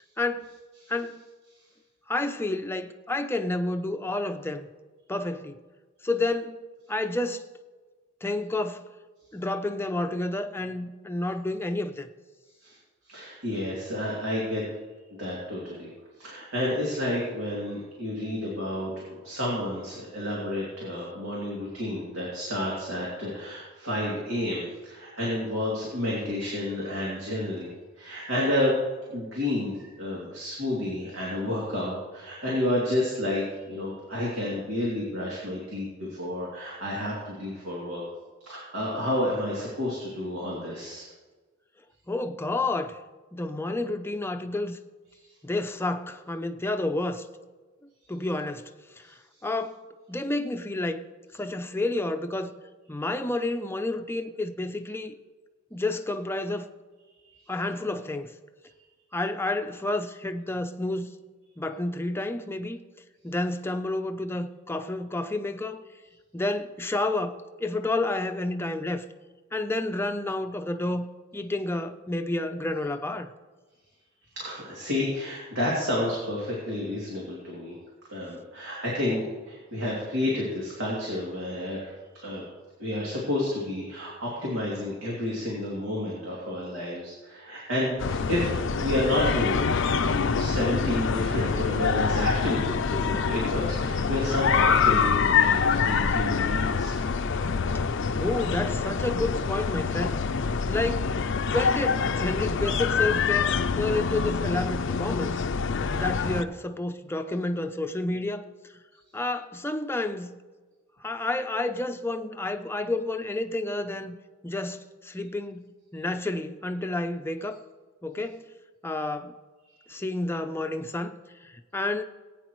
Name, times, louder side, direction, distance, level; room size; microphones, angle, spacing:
voice 1, 0.2-0.5 0.9-1.2 2.1-4.7 5.1-5.6 6.0-6.6 6.9-7.5 8.2-8.8 9.3-12.1 42.1-43.0 43.3-44.8 45.4-47.2 48.1-48.7 49.0-49.1 49.4-49.8 50.1-51.0 51.3-52.5 52.9-55.1 55.7-56.7 57.5-58.3 59.1-61.1 61.6-62.8 63.2-65.8 66.3-69.0 69.5-71.1 71.3-73.3 97.7-97.9 98.2-100.1 100.7-101.1 101.5-105.3 105.9-108.5 109.1-110.4 111.0-114.1 114.4-115.7 115.9-117.6 118.0-118.5 118.8-119.4 119.9-122.0, left 2 dB, 10° left, 0.5 m, -30 dB
voice 2, 13.1-14.7 15.2-15.9 16.2-28.7 29.1-38.0 38.4-41.1 45.2-45.3 57.3-57.5 74.4-77.7 78.1-82.4 82.8-89.6 90.1-97.1, left 1 dB, 85° right, 2.7 m, -30 dB
sound 1, 88.0-106.4, left 5 dB, 65° left, 0.5 m, -25 dB
19.0 x 9.0 x 3.1 m
head